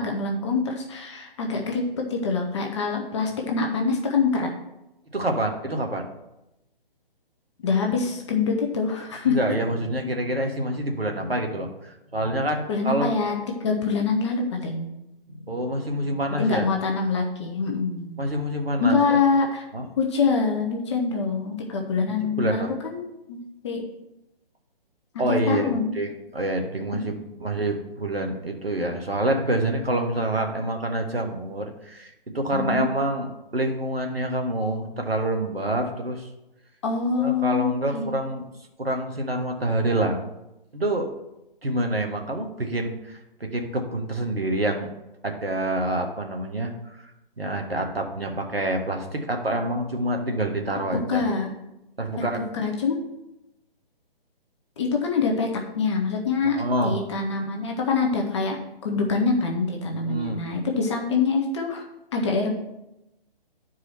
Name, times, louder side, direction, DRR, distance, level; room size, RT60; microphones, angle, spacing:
voice 1, 0.0-4.5 7.6-9.4 12.7-13.3 13.6-14.9 16.4-18.2 18.8-19.6 20.0-23.4 23.6-23.8 25.3-25.9 26.9-27.1 32.5-32.8 36.8-38.1 50.9-51.5 52.2-52.3 52.6-53.0 54.8-55.5 55.7-58.6 58.8-61.8 62.1-62.5, left 4 dB, 30° left, 1 dB, 0.9 m, -25 dB
voice 2, 5.1-6.1 9.2-13.1 15.3-16.6 18.2-19.2 19.7-19.9 22.1-22.7 25.2-36.3 37.2-38.4 38.8-40.2 40.7-41.1 41.6-44.9 45.2-46.7 47.0-47.1 47.4-51.2 52.0-52.4 56.6-57.0 60.0-60.4, right 1 dB, 85° right, 4 dB, 1.6 m, -27 dB
11.0 x 4.8 x 4.5 m, 0.92 s
figure-of-eight pair, 140°, 29 cm